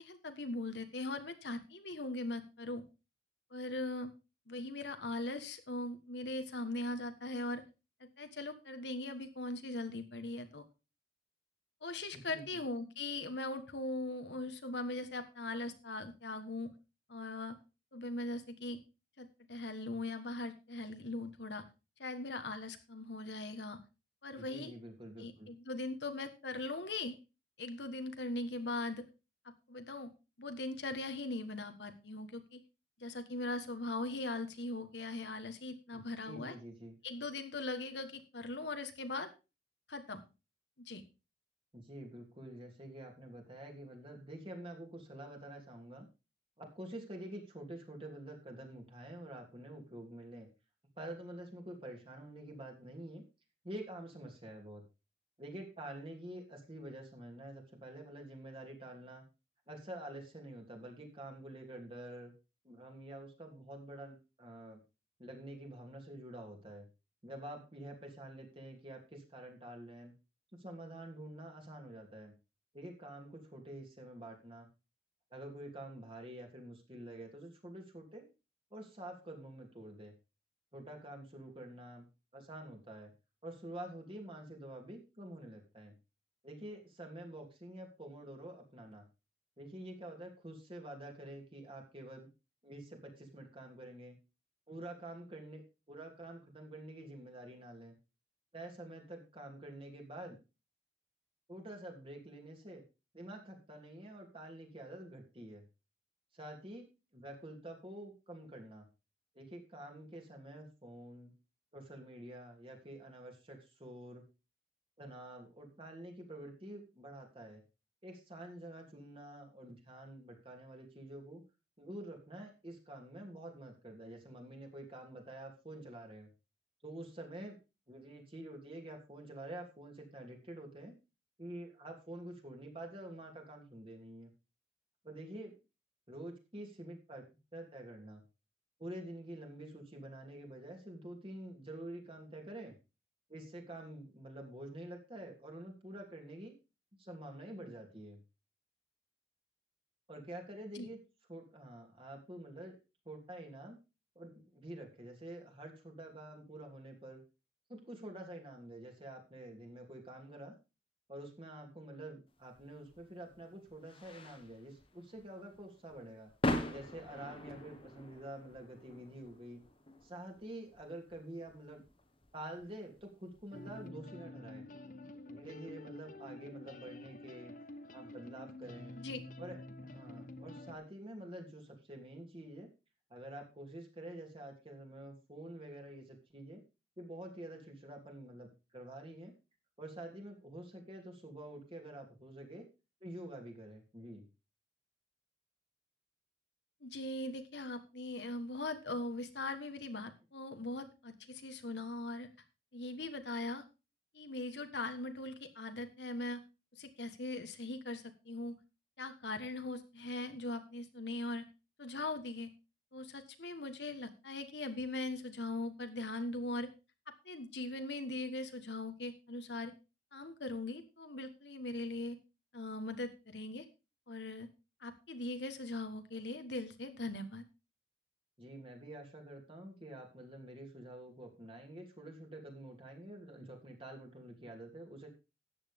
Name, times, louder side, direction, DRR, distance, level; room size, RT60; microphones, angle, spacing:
voice 1, 0.0-2.8 3.5-4.1 4.5-7.6 8.2-10.6 11.8-16.7 17.1-17.6 17.9-18.8 19.2-21.6 22.0-23.8 24.2-24.7 25.2-27.2 27.6-29.0 29.7-30.1 30.4-32.6 33.0-36.5 37.0-39.3 39.9-40.2 40.8-41.0 150.7-150.9 178.9-179.2 196.8-202.3 202.7-203.6 204.1-206.4 206.7-208.5 209.0-211.4 211.8-212.5 212.9-216.7 217.1-219.7 220.1-222.2 222.5-223.7 224.1-224.5 224.8-227.4, left 2 dB, 70° left, 8 dB, 1.5 m, -40 dB
voice 2, 12.1-12.6 24.4-25.5 35.9-36.9 41.7-46.1 46.6-50.5 51.0-53.2 53.6-54.8 55.4-59.2 59.7-62.3 62.6-64.8 65.2-66.8 67.2-70.1 70.5-72.3 72.7-74.7 75.3-78.3 78.7-80.1 80.7-82.0 82.3-83.1 83.4-85.9 86.4-89.0 89.6-92.3 92.6-94.2 94.7-95.6 95.9-97.9 98.5-100.4 101.5-102.8 103.1-105.6 106.3-106.9 107.1-108.8 109.3-111.3 111.7-114.3 115.0-117.6 118.0-121.4 121.8-126.3 126.8-127.6 127.9-131.0 131.4-134.3 135.0-135.6 136.1-138.2 138.8-142.7 143.3-146.5 147.0-148.2 150.1-151.0 151.3-152.8 153.0-153.8 154.1-157.2 157.7-160.5 161.1-166.3 166.7-169.6 170.0-171.8 172.3-174.6 175.3-177.5 177.9-178.9 179.4-182.7 183.1-186.6 187.0-189.3 189.8-192.7 193.0-194.2 228.4-235.1, right 1 dB, 30° right, 2 dB, 3.0 m, -48 dB
sound 1, 162.5-173.8, left 1 dB, 30° left, 1.5 m, -43 dB
sound 2, 173.5-180.7, left 1 dB, 50° left, 1.1 m, -49 dB
13.5 x 9.3 x 3.6 m, 0.28 s
head